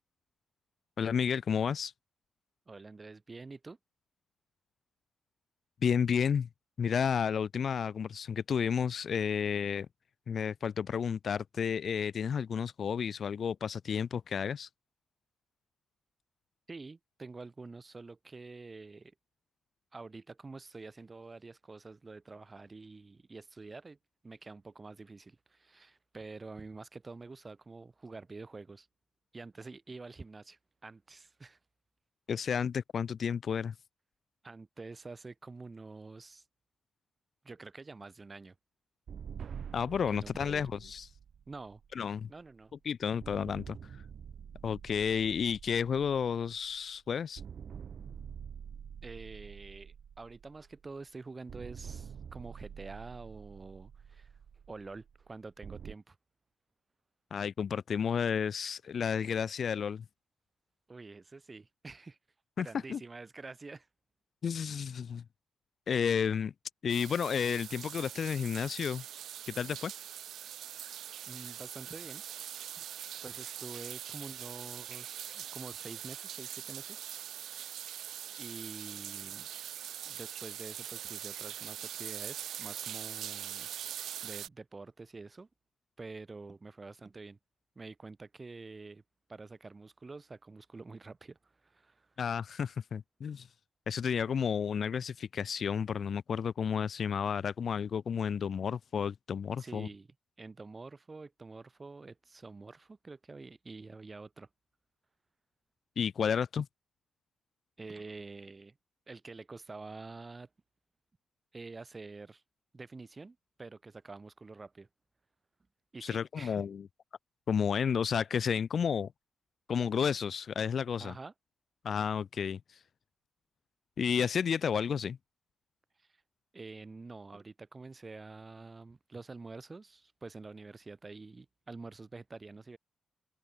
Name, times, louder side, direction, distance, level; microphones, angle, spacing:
voice 1, 1.0-1.9 5.8-6.5 6.8-9.9 10.3-14.7 32.3-33.7 39.7-41.1 41.9-42.3 42.8-43.8 44.6-47.4 57.3-60.0 62.6-63.0 64.4-65.2 65.9-66.5 66.8-69.0 69.5-69.9 92.2-93.5 93.9-99.9 106.0-106.7 116.0-116.9 117.5-119.1 119.7-121.1 121.8-122.6 124.0-125.2, left 7 dB, 50° left, 1.0 m, -31 dB
voice 2, 2.7-3.8 16.7-19.1 19.9-24.0 24.2-28.9 29.3-31.6 34.4-36.4 37.4-38.6 40.1-40.6 41.5-41.8 42.3-42.7 49.0-54.3 54.7-56.2 60.9-62.2 62.6-63.9 71.2-72.2 72.8-72.9 73.2-77.0 77.5-77.8 78.4-79.5 80.0-83.7 84.2-85.5 86.0-87.4 87.8-89.0 89.3-92.1 99.6-100.1 100.4-104.5 107.8-108.8 109.1-110.5 111.5-112.4 112.7-114.9 115.9-116.6 121.0-121.3 126.0-126.1 126.5-132.8, right 3 dB, 25° right, 5.3 m, -47 dB
sound 1, 39.1-42.6 43.2-47.0 47.4-51.0 51.5-55.9, right 7 dB, 55° right, 3.6 m, -47 dB
sound 2, 66.9-84.5, right 11 dB, 85° right, 0.5 m, -42 dB
wide cardioid pair, 135°, 0 cm